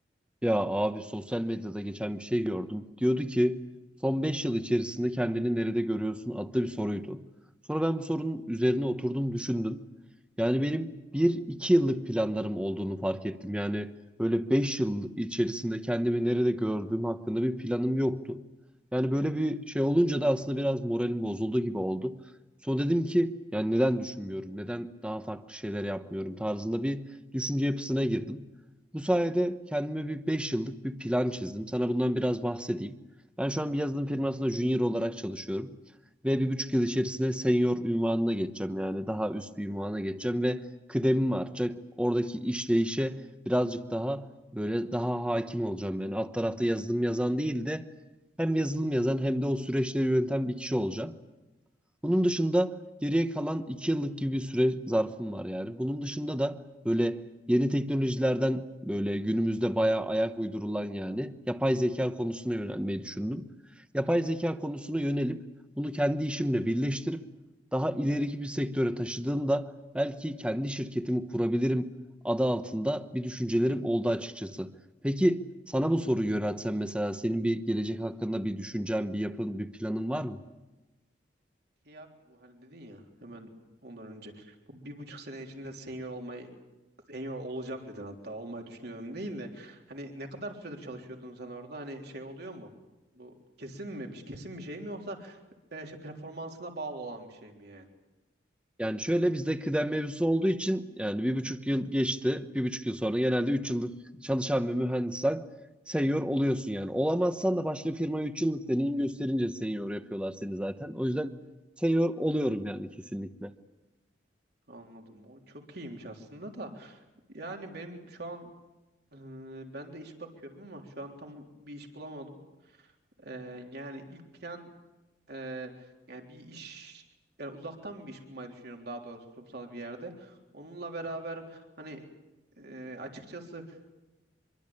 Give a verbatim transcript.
Ya abi sosyal medyada geçen bir şey gördüm. Diyordu ki son beş yıl içerisinde kendini nerede görüyorsun adlı bir soruydu. Sonra ben bu sorunun üzerine oturdum düşündüm. Yani benim bir iki yıllık planlarım olduğunu fark ettim. Yani böyle beş yıl içerisinde kendimi nerede gördüğüm hakkında bir planım yoktu. Yani böyle bir şey olunca da aslında biraz moralim bozuldu gibi oldu. Sonra dedim ki yani neden düşünmüyorum, neden daha farklı şeyler yapmıyorum tarzında bir düşünce yapısına girdim. Bu sayede kendime bir beş yıllık bir plan çizdim. Sana bundan biraz bahsedeyim. Ben şu an bir yazılım firmasında junior olarak çalışıyorum. Ve bir buçuk yıl içerisinde senior ünvanına geçeceğim. Yani daha üst bir ünvana geçeceğim ve kıdemim artacak. Oradaki işleyişe birazcık daha böyle daha hakim olacağım. Yani alt tarafta yazılım yazan değil de hem yazılım yazan hem de o süreçleri yöneten bir kişi olacağım. Bunun dışında geriye kalan iki yıllık gibi bir süre zarfım var yani. Bunun dışında da böyle yeni teknolojilerden böyle günümüzde bayağı ayak uydurulan yani yapay zeka konusuna yönelmeyi düşündüm. Yapay zeka konusuna yönelip bunu kendi işimle birleştirip daha ileriki bir sektöre taşıdığımda belki kendi şirketimi kurabilirim adı altında bir düşüncelerim oldu açıkçası. Peki sana bu soruyu yöneltsem mesela senin bir gelecek hakkında bir düşüncen, bir yapın, bir planın var mı? Ya bu hani dedin ya hemen ondan önce bu bir buçuk sene içinde senior olmayı senior olacağım dedin, hatta olmayı düşünüyorum değil de hani ne kadar süredir çalışıyordun sen orada, hani şey oluyor mu? Bu kesin mi? Kesin bir şey mi, yoksa e, işte performansına bağlı olan bir şey mi yani? Yani şöyle bizde kıdem mevzusu olduğu için yani bir buçuk yıl geçti. Bir buçuk yıl sonra genelde üç yıllık çalışan bir mühendissen senior oluyorsun yani. Olamazsan da başka firmaya üç yıllık deneyim gösterince senior yapıyorlar seni zaten. O yüzden senior oluyorum yani kesinlikle. Anladım. O çok iyiymiş aslında da. Yani benim şu an e, ben de iş bakıyorum ama şu an tam bir iş bulamadım. E, Yani ilk plan, e, yani bir iş, yani uzaktan bir iş bulmayı düşünüyorum, daha doğrusu kurumsal bir yerde. Onunla beraber hani e, açıkçası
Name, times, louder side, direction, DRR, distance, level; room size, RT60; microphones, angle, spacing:
voice 1, 0.4-3.6 4.0-7.2 7.7-9.8 10.4-13.9 14.2-18.4 18.9-22.1 22.6-27.1 27.3-28.4 28.9-33.0 33.4-35.7 36.2-43.2 43.5-44.2 44.5-47.8 48.4-51.1 52.0-52.7 53.0-56.5 56.8-57.2 57.5-63.5 63.9-65.4 65.8-67.2 67.7-69.6 69.9-71.9 72.2-74.7 75.0-80.4 98.8-105.4 105.9-111.3 111.8-113.5, equal, 5° right, 9 dB, 1.1 m, -29 dB
voice 2, 81.9-83.5 83.8-86.5 87.1-92.7 93.1-95.4 95.7-97.9 114.7-117.0 117.3-118.5 119.1-122.4 122.6-122.9 123.2-124.7 125.3-127.0 127.4-132.0 132.6-133.8, right 1 dB, 60° right, 2 dB, 3.6 m, -42 dB
25.0 x 23.5 x 8.7 m, 1.1 s
head